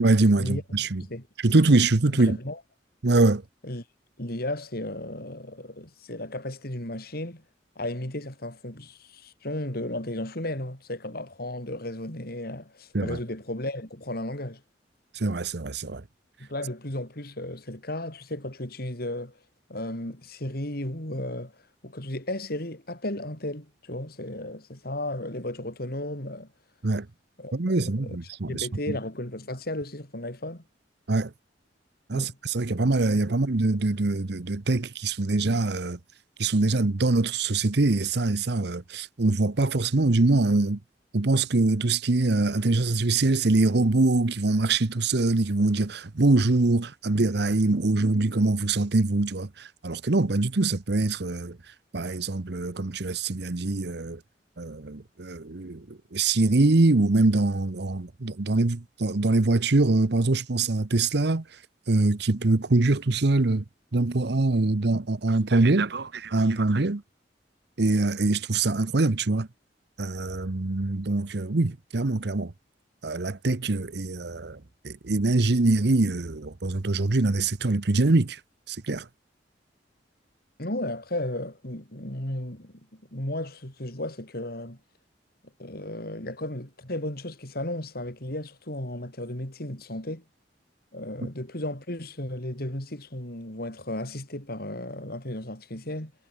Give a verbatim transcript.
Ouais, dis-moi, dis-moi. L'I A, Je suis, c'est je suis tout oui, je suis tout oui. concrètement, Ouais, ouais. l'I A, c'est euh, c'est la capacité d'une machine à imiter certaines fonctions de l'intelligence humaine, hein. C'est comme apprendre, de raisonner, euh, C'est vrai. résoudre des problèmes, comprendre un langage. C'est vrai, c'est vrai, c'est vrai. Donc là, de plus en plus, euh, c'est le cas. Tu sais, quand tu utilises euh, euh, Siri ou, euh, ou quand tu dis, hey Siri, appelle un tel, tu vois, c'est euh, c'est ça, euh, les voitures autonomes, Ouais. Ouais, ouais, c'est vrai. euh, Ils sont- ils sont- ChatGPT, la reconnaissance faciale aussi sur ton iPhone. ouais. Ah, c'est c'est vrai qu'il y a pas mal, il y a pas mal de, de, de, de- de tech qui sont déjà, euh, qui sont déjà dans notre société et ça, et ça euh, on ne le voit pas forcément, du moins, on, on pense que tout ce qui est euh, intelligence artificielle, c'est les robots qui vont marcher tout seuls et qui vont dire bonjour Abderrahim, aujourd'hui, comment vous sentez-vous, tu vois. Alors que non, pas du tout. Ça peut être, euh, par exemple, euh, comme tu l'as si bien dit, euh, euh, euh, Siri ou même dans, dans, dans, dans les, dans, dans les voitures, euh, par exemple, je pense à Tesla euh, qui peut conduire tout seul euh, d'un point A euh, d'un- à un point B, à un point B. Et, euh, et je trouve ça incroyable, tu vois. Euh, donc euh, oui, clairement, clairement. Euh, la tech euh, et, euh, et, et l'ingénierie euh, représentent aujourd'hui l'un des secteurs les plus dynamiques, c'est clair. Non, et après, euh, m- m- moi, ce que je vois, c'est que euh, il y a quand même de très bonnes choses qui s'annoncent avec l'I A, surtout en matière de médecine et de santé. Euh, de plus en plus, euh, les diagnostics sont- vont être assistés par euh, l'intelligence artificielle.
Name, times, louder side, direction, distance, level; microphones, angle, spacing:
voice 1, 0.0-1.0 1.4-2.4 3.0-3.4 12.9-13.2 15.1-16.0 26.8-27.1 27.5-29.0 31.1-31.3 32.1-36.0 36.4-40.8 41.1-51.6 51.9-54.2 54.6-61.4 61.9-63.6 63.9-67.0 67.8-69.5 70.0-72.5 73.0-78.4 78.7-79.1, right 2 dB, 65° right, 1.0 m, -24 dB
voice 2, 2.1-2.6 3.6-3.8 4.2-7.4 7.8-14.6 16.4-19.4 19.7-21.5 21.8-26.5 27.4-28.2 28.5-30.6 32.1-32.4 80.6-84.8 85.6-90.2 90.9-96.1, left 1 dB, 55° left, 5.2 m, -34 dB
head